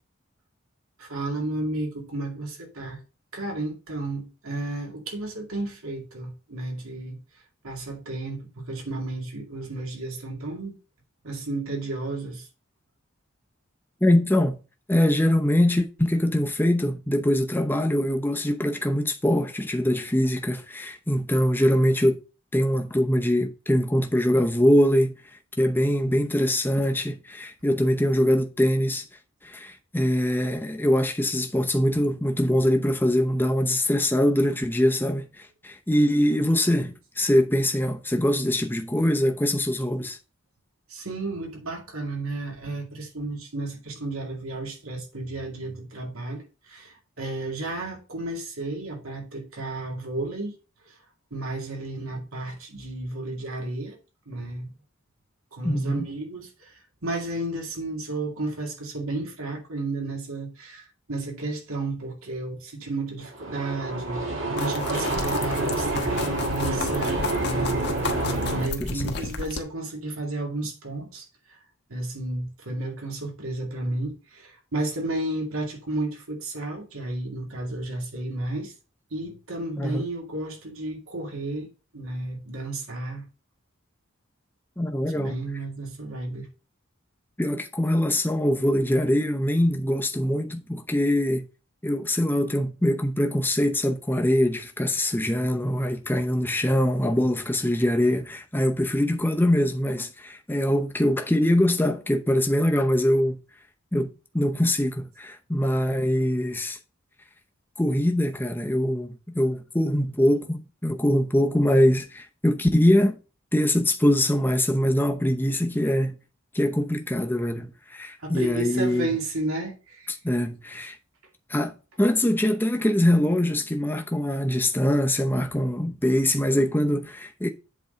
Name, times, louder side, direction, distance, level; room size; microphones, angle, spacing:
voice 1, 1.0-3.0 3.3-7.2 7.6-10.8 11.2-12.5 40.9-50.5 50.9-51.0 51.3-54.0 54.3-54.7 55.5-64.3 64.6-67.8 68.5-71.2 71.9-78.7 79.1-83.3 85.1-86.5 118.2-120.1, right 2 dB, 85° right, 2.4 m, -32 dB
voice 2, 14.0-14.6 14.9-22.2 22.5-25.1 25.6-29.0 29.4-40.2 55.6-56.1 68.8-69.1 79.8-80.1 84.8-85.3 87.4-91.5 91.8-103.4 103.9-106.8 107.8-113.2 113.5-116.1 116.5-119.1 120.2-120.9 121.5-127.5, left 1 dB, 10° left, 0.7 m, -23 dB
sound 1, 63.2-68.7, right 2 dB, 70° right, 2.8 m, -28 dB
sound 2, 64.6-69.6, left 3 dB, 55° left, 1.2 m, -33 dB
7.9 x 4.2 x 5.2 m
head